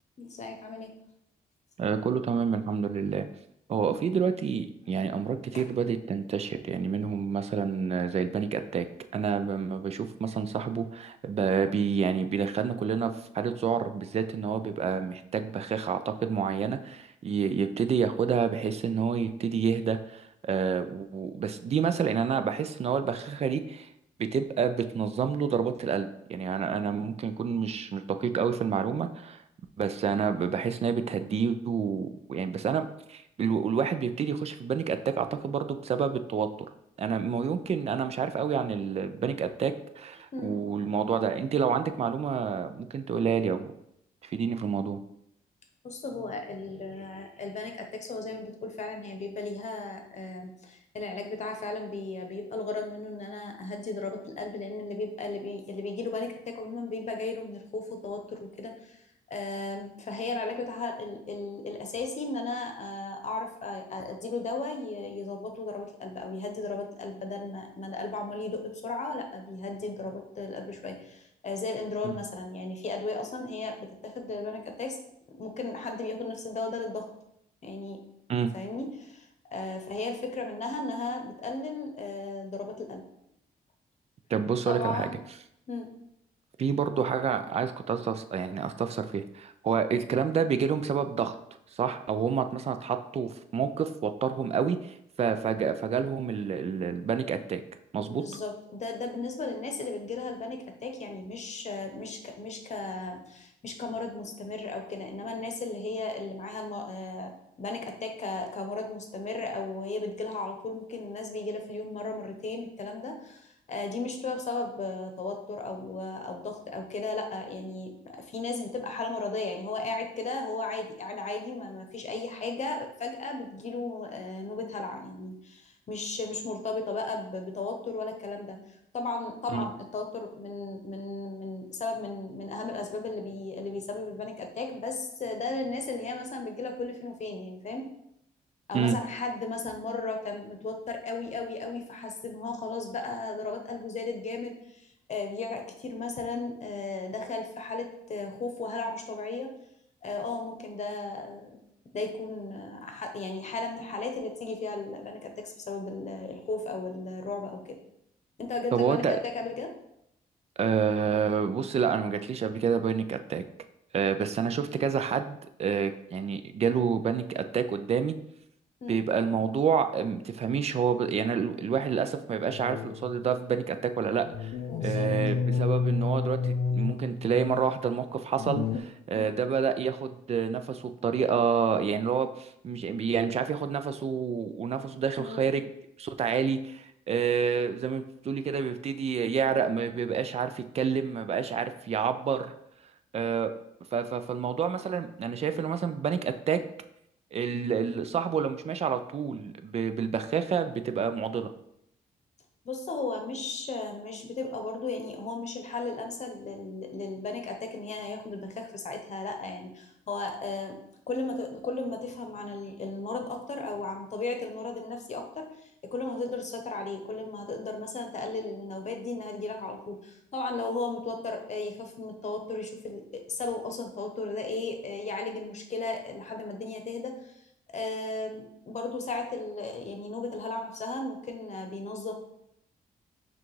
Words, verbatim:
ازيك عامل ايه؟ آه، كله تمام الحمد لله. هو في دلوقتي يعني أمراض كتير بدأت تنتشر، يعني منهم مثلا زي البانيك أتاك. أنا لما بشوف مثلا صاحبه ب- بي يعني بيدخلنا كلنا في حالة ذعر، بالذات إن هو بيبقى محتاج بخاخة أعتقد معينة ي- يبتدي ياخدها بحيث إن هو يبتدي يهدى. آه، و- بس دي مثلا يعني أنا بحس إن هو البخاخة دي بتبقى بتنظم له ضربات القلب. يعني أنا أنا ممكن أكون مش مش دقيق أوي في المعلومة، بس انا ب- بحس ان هي بتهديه و- ويعني بس انا ال- الواحد بيبتدي يخش في البانيك اتاك اعتقد برضو بسبب التوتر. انا ما يمكن انا مش عارف قوي عن ال- البانيك اتاك مم. والموضوع ده. انت لو عندك معلومة ممكن تقولها لي او تفيديني في الموضوع. بص، هو ال- البانيك اتاكس، هو زي ما انت بتقول فعلا هي بيبقى ليها آه، العلاج بتاعها فعلا بي- بيبقى الغرض منه ان انا اهدي ضربات القلب، لان اللي بيبقى اللي, بي اللي بيجي له بانيك اتاك عموما بيبقى جاي له من الخوف والتوتر وكده. آم، فهي العلاج بتاعها ال ال الاساسي ان انا آه، اعرف آه، اديله دواء ي- يظبط له ضربات القلب او يهدي ضربات القلب، بدل ما ما القلب عمال يدق بسرعه، لا بيهدي ضربات القلب شويه. آه، زي الاندرال مم. مثلا، يعني في ادويه اصلا هي بتتاخد للبانيك اتاكس. ممكن حد بياخد نفس الدواء ده للضغط يعني، مم. فاهمني؟ آه، فهي الفكره منها انها بتقلل آه، ضربات القلب. طب بص اقول لك على طبعا. حاجة. مم. في برضو حاجة عايز كنت أستفسر يعني أستفسر فيها. هو الكلام ده بيجي لهم بسبب ضغط صح؟ أو هم مثلا اتحطوا في موقف وترهم قوي ف- فجا- فجالهم ال- ال- البانيك أتاك مظبوط؟ بالظبط، ده ده بالنسبه للناس اللي بتجيلها البانيك اتاك، يعني مش مش ك مش ك مش كمرض مستمر او كده. انما الناس اللي هي اللي معاها الم... آه، بانيك اتاك ك- كمرض مستمر، او هي بتجيلها على طول، ممكن الناس بيجيلها في اليوم مره مرتين الكلام ده. آه، دي مش بتبقى بسبب آه، توتر او آه، او ضغط او كده، لا يعني. في ناس بتبقى حاله مرضيه، يعني هو قاعد كده، هو عادي قاعد عادي، ما ما فيش اي حاجه، فجاه بتجيله آه، نوبه هلع يعني. مش مش مرتبطه بقى ب- بتوتر ولا الكلام ده. طبعا طبعا مم. التوتر من من من سبب من من اهم الاسباب اللي بي اللي بيسبب البانيك اتاك، بس ده للناس اللي هي مثلا بتجيلها كل فين وفين، يعني فاهم؟ او مثلا مم. حد مثلا مره كان متوتر قوي قوي قوي، فحس ان هو خلاص بقى ضربات قلبه زادت جامد، آه، بيعرق كتير مثلا، آه، دخل في حاله آه، خوف وهلع مش طبيعيه. اه آه، ممكن ده ده يكون آه، ح- يعني حاله من الحالات اللي بتيجي فيها البانيك اتاكس بسبب ال- الخوف او الرعب او كده. انت طب جات لك هو بانيك اتاك قبل كده؟ أه بص، لا انا ما جاتليش قبل كده بانيك اتاك. أه بس انا شفت كذا حد أه يعني جاله بانيك اتاك قدامي. مم. بيبقى الموضوع أم، تفهميش هو ب... يعني ال- الواحد للاسف ما يبقاش عارف اللي قصاده ده في بانيك اتاك ولا لا. أه بسبب ان هو دلوقتي ممكن تلاقي مره واحده الموقف حصل. أه ده بدأ ياخد نفسه بطريقه، يعني اللي هو مش يعني مش عارف ياخد نفسه، ونفسه داخل مم. خارج بصوت عالي. آه، زي ما بتقولي كده بيبتدي يعرق، ما بيبقاش عارف يتكلم، ما بقاش عارف يعبر. آه، ف- ف- فالموضوع مثلا انا شايف انه مثلا بانيك اتاك ال- ال- صاحبه لو مش ماشي على طول ب- بالبخاخة بتبقى معضلة. بص، هو مش مش بتبقى برضو، يعني هو مش الحل الامثل لل- للبانيك اتاك ان هي ياخد البخاخ في ساعتها، لا يعني. هو آه، كل ما ت- كل ما تفهم عن ال- المرض اكتر، او عن طبيعة المرض النفسي اكتر، كل ما هتقدر تسيطر عليه، كل ما هتقدر مثلا تقلل النوبات دي انها تجيلك على طول. طبعا لو هو متوتر، آه، يخاف من التوتر، يشوف ال- سبب اصلا التوتر ده ايه، آه، يعالج المشكلة لحد ما الدنيا تهدى. آم، برضو ساعة ال- يعني نوبة الهلع نفسها ممكن آه، بينظم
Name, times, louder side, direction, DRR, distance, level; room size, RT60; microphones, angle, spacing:
voice 1, 0.2-1.0 5.5-5.6 40.3-40.6 45.8-59.0 59.3-75.0 75.3-77.1 77.6-78.0 78.5-79.3 79.5-83.0 84.7-85.2 85.7-85.9 98.1-128.6 128.9-137.8 138.7-149.5 150.0-151.6 151.9-157.8 158.4-159.7 168.8-169.1 174.7-175.1 179.1-179.3 185.2-185.5 202.6-210.8 211.1-215.5 215.9-227.4 227.7-232.1, left 3 dB, 50° left, 5 dB, 0.8 m, -35 dB
voice 2, 1.8-3.3 3.7-8.9 9.1-23.9 24.2-29.4 29.8-36.5 37.0-43.7 44.2-45.0 72.0-72.2 78.3-78.5 84.3-85.1 86.6-91.4 91.7-97.6 97.9-98.2 129.5-129.6 138.7-139.0 158.7-159.2 160.6-163.4 163.9-168.1 168.9-174.5 174.8-185.7 186.0-192.5 193.1-193.5 193.9-196.6 197.3-201.5, right 7 dB, 45° right, 9 dB, 0.4 m, -28 dB
sound 1, 172.5-173.3 174.2-177.9 178.4-178.8, left 5 dB, 80° left, 0.4 m, -30 dB
5.9 x 2.4 x 3.2 m, 0.76 s
cardioid pair, 85°, 15 cm